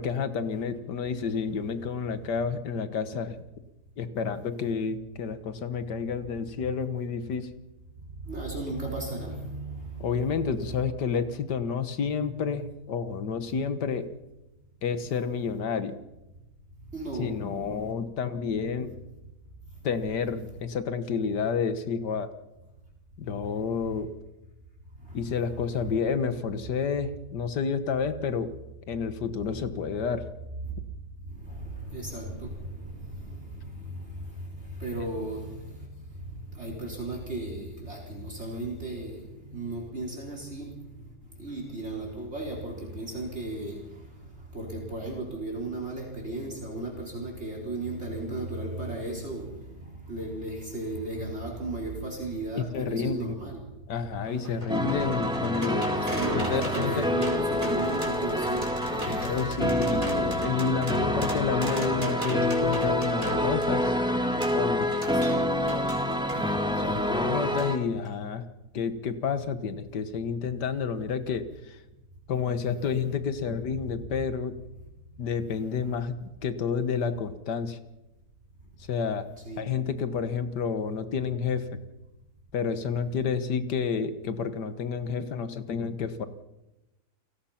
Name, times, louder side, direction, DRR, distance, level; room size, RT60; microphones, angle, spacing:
voice 1, 0.0-3.4 4.0-7.5 10.0-14.1 14.8-16.0 17.2-19.0 19.8-22.3 23.2-24.1 25.1-28.5 28.9-30.2 52.6-53.3 53.9-55.9 56.3-57.3 59.1-64.0 64.5-64.9 66.8-68.5 68.7-71.8 72.3-74.6 75.2-77.8 78.9-79.3 79.6-81.7 82.5-86.3, left 6 dB, 85° left, 11 dB, 1.9 m, -30 dB
voice 2, 8.2-9.8 16.9-17.4 31.9-32.6 34.8-35.4 36.6-39.2 39.5-40.7 41.4-43.8 44.5-49.5 50.1-53.6 56.1-58.7 65.0-65.1 66.3-66.4 66.8-67.1 79.5-79.6, right 2 dB, 40° right, 0 dB, 4.8 m, -35 dB
sound 1, 53.9-66.4 67.6-67.7 68.1-68.2, right 1 dB, 20° right, 4.5 m, -38 dB
sound 2, 54.7-67.8, left 1 dB, 5° right, 1.7 m, -27 dB
29.5 x 17.5 x 5.9 m, 1.0 s
omnidirectional pair, 1.8 m